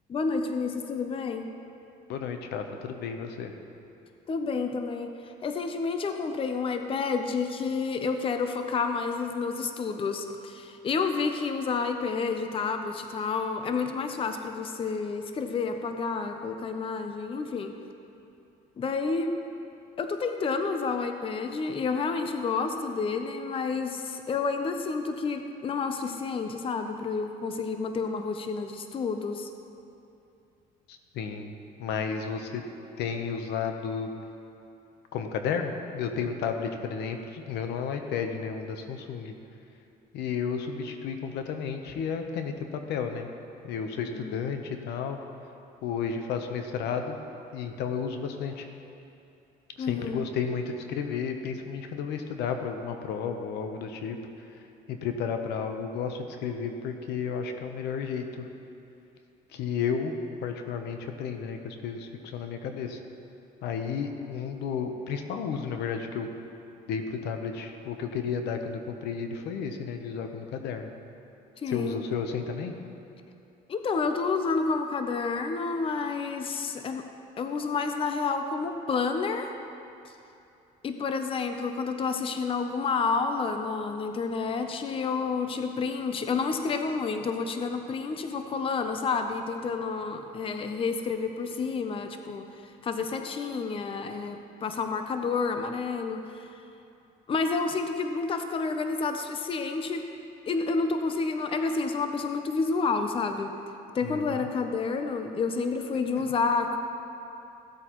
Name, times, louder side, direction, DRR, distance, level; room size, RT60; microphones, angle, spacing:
voice 1, 0.1-1.5 4.3-5.1 5.4-17.7 18.8-19.3 20.0-29.5 44.1-44.4 49.8-50.2 71.6-72.0 73.7-77.1 77.4-79.5 80.8-92.5 92.8-96.5 97.3-100.0 100.5-103.5 103.9-106.8, left 4 dB, 30° left, 6 dB, 0.6 m, -29 dB
voice 2, 2.1-3.5 30.9-31.5 31.8-32.6 33.0-34.1 35.1-39.3 40.1-43.3 43.6-45.2 45.8-47.2 47.5-48.7 49.8-54.6 54.9-58.5 59.5-60.1 60.4-63.0 63.6-66.3 66.9-70.9 71.7-72.7 104.0-104.5 106.2-106.3, left 6 dB, 80° left, 5 dB, 0.9 m, -32 dB
15.5 x 8.1 x 3.0 m, 2.7 s
cardioid pair, 110°, 17 cm